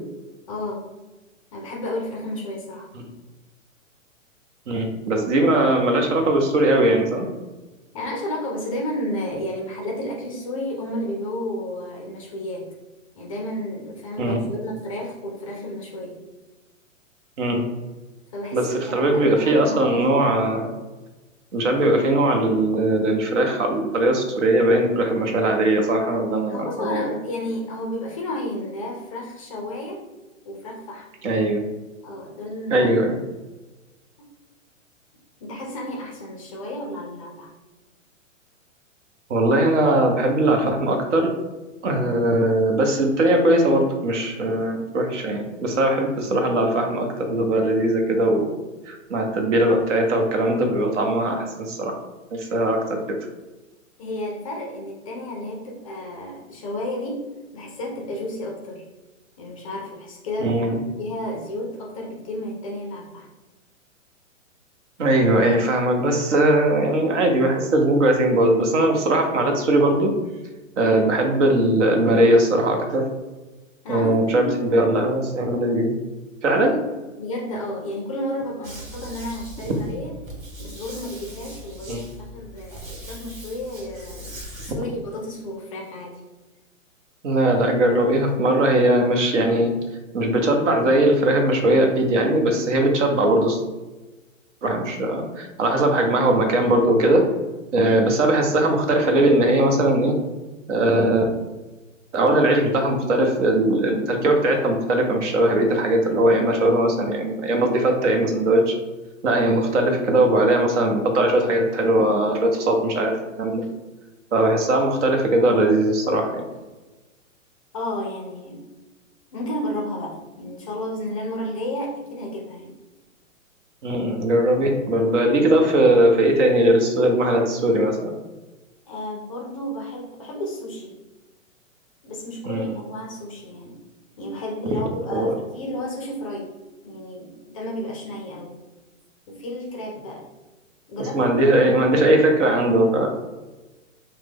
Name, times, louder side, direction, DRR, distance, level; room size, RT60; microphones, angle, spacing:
voice 1, 0.5-0.9 1.5-2.9 5.3-5.5 7.9-12.7 13.2-16.2 18.3-20.4 26.5-30.1 30.5-31.1 32.0-32.9 34.2-34.3 35.4-37.5 54.0-57.3 57.5-58.9 59.4-60.6 61.0-63.3 73.8-74.9 77.2-80.2 80.6-84.3 84.6-86.2 97.8-98.0 117.7-118.6 119.3-122.7 128.9-131.0 132.0-133.8 134.2-136.5 136.8-138.6 139.3-140.3 140.9-141.9, left 1 dB, 30° left, -1 dB, 0.4 m, -32 dB
voice 2, 4.7-7.3 14.2-14.4 17.4-17.7 18.5-20.7 21.5-27.0 31.2-31.6 32.7-33.0 39.3-41.3 41.8-48.5 48.9-52.0 52.3-53.0 60.4-60.8 65.0-70.1 70.8-73.0 73.9-74.5 74.7-75.9 76.4-76.8 81.9-82.0 87.2-89.7 90.1-93.6 94.6-97.2 97.7-100.2 100.7-101.3 102.1-108.8 109.2-113.7 114.3-116.4 123.8-128.1 132.4-132.7 135.1-135.3 141.1-143.1, right 1 dB, 65° right, 3 dB, 0.8 m, -20 dB
sound 1, 78.6-84.7, right 1 dB, 80° right, 1.1 m, -39 dB
3.0 x 2.1 x 3.4 m, 1.2 s
hypercardioid pair, 135°, 39 cm